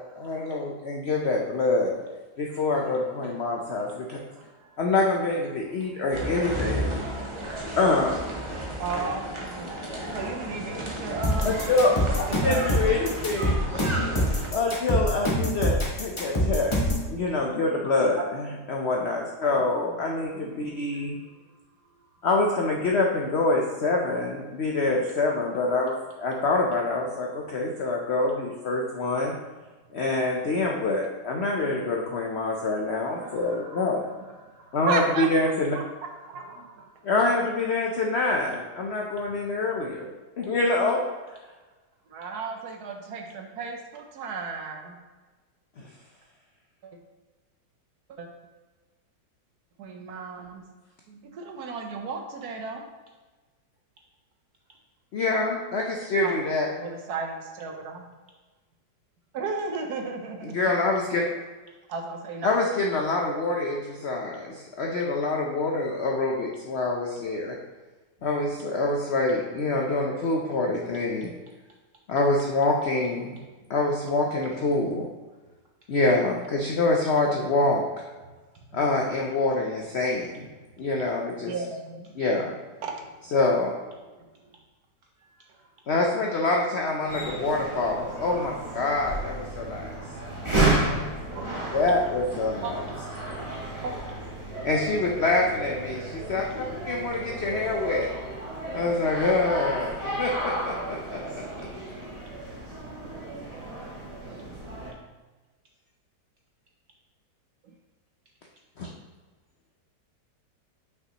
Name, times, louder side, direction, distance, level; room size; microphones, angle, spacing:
voice 1, 0.2-1.9 2.4-4.2 4.8-7.0 7.8-8.2 11.4-12.0 12.4-13.6 14.5-16.8 17.1-21.2 22.2-29.3 29.9-34.0 34.7-35.8 37.0-40.1 40.4-41.0 45.8-45.9 55.1-56.7 60.4-61.2 62.4-67.6 68.2-71.3 72.1-73.4 73.7-75.1 75.9-78.0 78.7-80.5 80.8-81.5 82.2-82.5 83.3-83.7 85.9-89.9 91.7-92.8 94.6-98.1 98.7-101.7 108.8-108.9, left 2 dB, 80° left, 0.5 m, -26 dB
sound 1, 6.1-14.5, equal, 35° right, 0.5 m, -33 dB
voice 2, 8.8-12.6 18.2-18.3 19.4-19.6 20.1-21.2 34.9-35.8 36.3-36.4 42.1-45.0 46.8-46.9 48.1-48.3 49.8-50.6 51.1-52.8 56.2-56.4 56.8-58.1 59.3-60.7 61.9-62.6 78.7-78.8 81.4-82.1 82.8-83.1 92.3-92.7 93.8-93.9 95.1-95.3, right 4 dB, 65° right, 1.2 m, -34 dB
sound 2, 11.2-17.1, equal, 20° left, 0.9 m, -25 dB
voice 3, 33.0-33.9 34.6-34.7 36.3-36.7 88.1-88.7 91.3-91.8, right 3 dB, 90° right, 0.6 m, -43 dB
sound 3, 87.1-104.9, right 2 dB, 15° right, 1.8 m, -32 dB
5.8 x 5.6 x 2.9 m
omnidirectional pair, 1.9 m